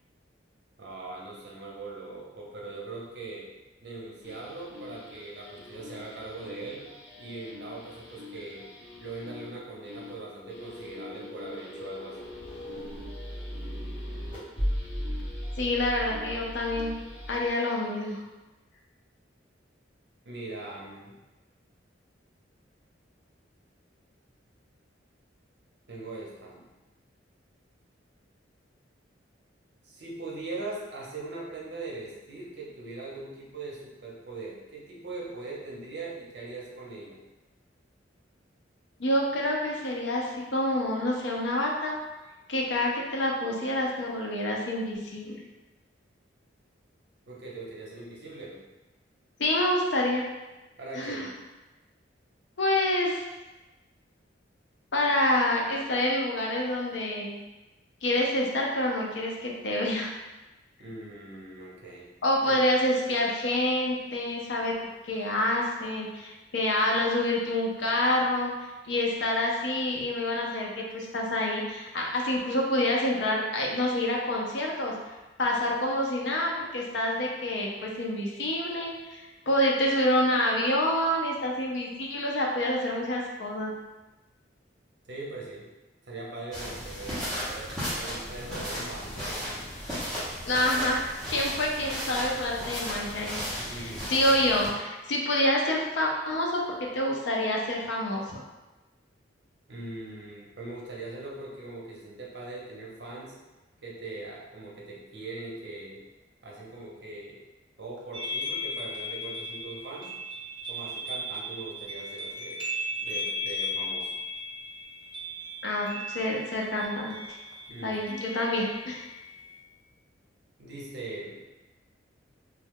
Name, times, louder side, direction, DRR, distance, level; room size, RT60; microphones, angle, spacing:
voice 1, 0.8-3.5 3.8-6.9 7.2-8.7 9.0-12.3 20.2-21.2 25.9-26.6 29.9-37.2 47.3-48.6 50.8-51.3 60.8-62.1 62.4-62.6 85.0-85.7 86.1-89.7 93.5-94.1 99.7-103.3 103.8-106.0 106.4-107.4 107.8-110.1 110.7-112.6 113.0-114.1 117.7-118.2 120.6-121.4, right 2 dB, 60° right, -3 dB, 0.8 m, -41 dB
sound 1, 4.2-17.5, left 1 dB, 30° left, 1.3 m, -38 dB
voice 2, 15.6-16.9 17.3-18.2 39.0-42.0 42.5-45.4 49.4-50.2 50.9-51.3 52.6-53.2 54.9-57.4 58.0-60.1 62.2-64.7 65.0-68.5 68.9-74.9 75.4-83.7 90.1-93.4 93.7-98.4 115.6-117.2 117.8-119.0, left 1 dB, 70° left, -1 dB, 0.6 m, -27 dB
sound 2, 86.5-94.7, equal, 5° left, 0.9 m, -35 dB
sound 3, 108.1-119.6, left 1 dB, 25° right, 0.7 m, -36 dB
3.1 x 2.2 x 3.6 m, 1.1 s
head